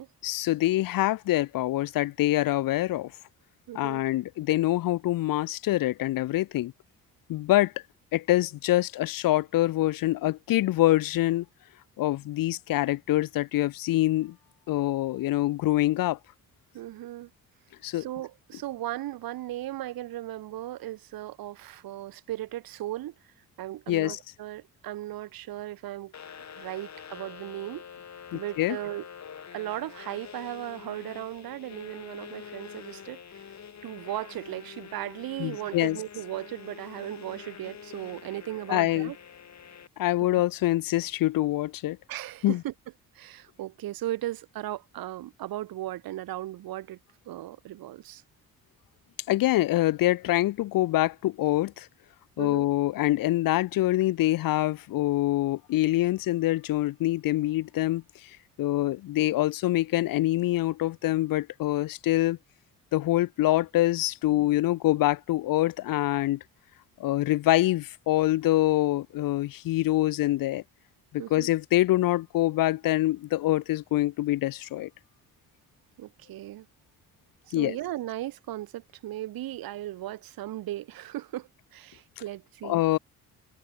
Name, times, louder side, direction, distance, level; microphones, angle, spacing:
voice 1, 0.2-3.1 3.7-6.7 7.3-7.7 8.1-11.5 12.0-14.4 14.7-16.2 17.8-18.0 23.9-24.2 28.3-28.8 35.4-36.0 38.7-39.1 40.0-42.0 42.4-42.6 49.3-51.9 52.4-58.3 58.6-62.4 62.9-66.4 67.0-70.6 71.1-74.9 77.5-77.8 82.6-83.0, left 16 dB, 70° left, 0.6 m, -25 dB
voice 2, 3.7-4.0 16.7-17.3 17.9-23.1 23.6-26.1 26.5-27.8 28.3-29.1 29.5-33.4 33.8-39.2 42.1-42.7 43.1-47.0 47.2-48.2 52.4-52.7 71.2-71.5 76.0-76.7 77.5-82.8, right 14 dB, 80° right, 1.3 m, -37 dB
sound 1, 26.1-39.9, left 7 dB, 50° left, 4.3 m, -46 dB
cardioid pair, 85°, 35 cm